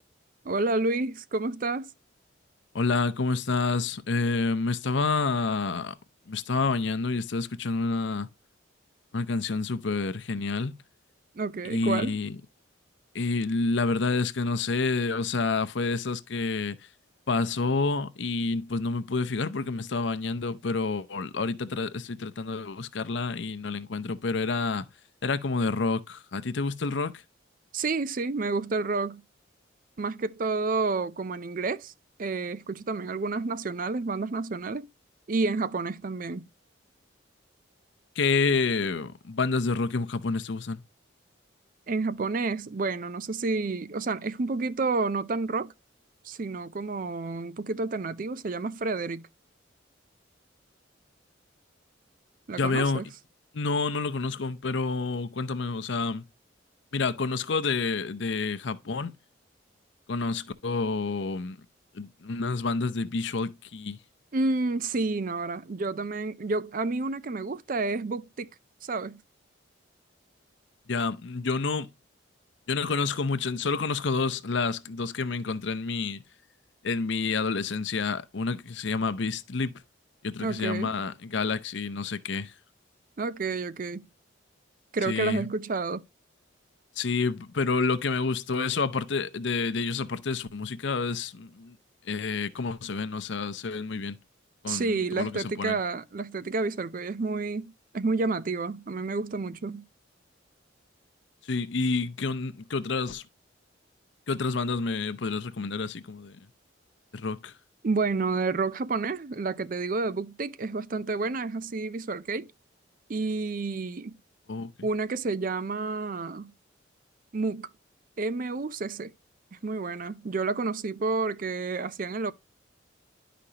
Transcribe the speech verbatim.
Hola Luis, ¿cómo estás? Hola, ¿cómo estás? Eh, me estaba, me estaba bañando y estaba escuchando una, una canción súper genial Ok, ¿cuál? y, y la verdad es que no sé, o sea, fue de esas que pasó y pues no me pude fijar porque me estaba bañando, pero ahorita tra- estoy tratando de buscarla y no la encuentro, pero era, era como de rock. ¿A ti te gusta el rock? Sí, sí, me gusta el rock, más que todo como en inglés. Eh, escucho también algunas nacionales, bandas nacionales, y en japonés también. ¿Qué bandas de rock en japonés te gustan? En japonés, bueno, no sé si, o sea, es un poquito no tan rock, sino como un poquito alternativo, se llama Frederick. ¿La Ya veo, conoces? no, no lo conozco, pero cuéntame, o sea, mira, conozco de, de Japón, conozco mm, unas bandas de Visual Kei. Mm, sí, no, ahora, yo también, yo, a mí una que me gusta es Booktick, ¿sabes? Ya, yo no, yo no conozco mucho, solo conozco dos, las dos que me encontré en mi, en mi adolescencia, una que se llama Beastly y otra que se Ok, llama Galaxy, no sé qué. ok, ok. Creo que las he Sí. escuchado. Sí, pero lo que me gustó eso, aparte de, de ellos, aparte de su música, es mm, eh, cómo se ven, o sea, se ven muy bien con Sí, la todo lo que se ponen. estética, la estética visual que hoy es muy, es muy llamativa. A mí me gusta mucho. Sí, ¿y qué, on- qué otras, qué otras bandas me podrías recomendar así como de, de rock? Bueno, de rock japonés, la que te digo de BookTik es bastante buena, es así visual kei. Y Oh, ok. una que se llama M U C, M U C C, es muy buena. Yo la conocí porque hacían el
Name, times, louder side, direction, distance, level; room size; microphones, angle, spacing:
voice 1, 0.4-1.9 11.4-12.2 27.7-29.2 30.0-31.9 32.2-34.9 35.3-36.5 41.9-45.7 46.2-49.3 52.5-53.0 64.3-68.5 68.8-69.2 80.4-81.0 83.2-84.0 84.9-86.0 94.7-99.8 107.8-112.5 113.1-114.2 114.8-116.5 117.3-117.7 118.2-119.1 119.6-122.3, right 3 dB, 45° right, 0.5 m, -30 dB
voice 2, 2.7-6.0 6.3-8.3 9.1-10.8 11.6-12.4 13.1-16.8 17.3-24.9 25.2-27.2 38.2-40.8 52.5-53.1 53.5-56.2 56.9-59.1 60.1-61.6 61.9-64.0 70.9-71.9 72.7-76.2 76.8-79.8 80.2-82.5 85.1-85.5 87.0-91.8 92.0-94.2 94.6-95.8 101.4-103.2 104.3-106.4 107.1-107.5 114.5-114.7, left 4 dB, 65° left, 0.6 m, -29 dB
11.5 x 5.1 x 2.8 m
head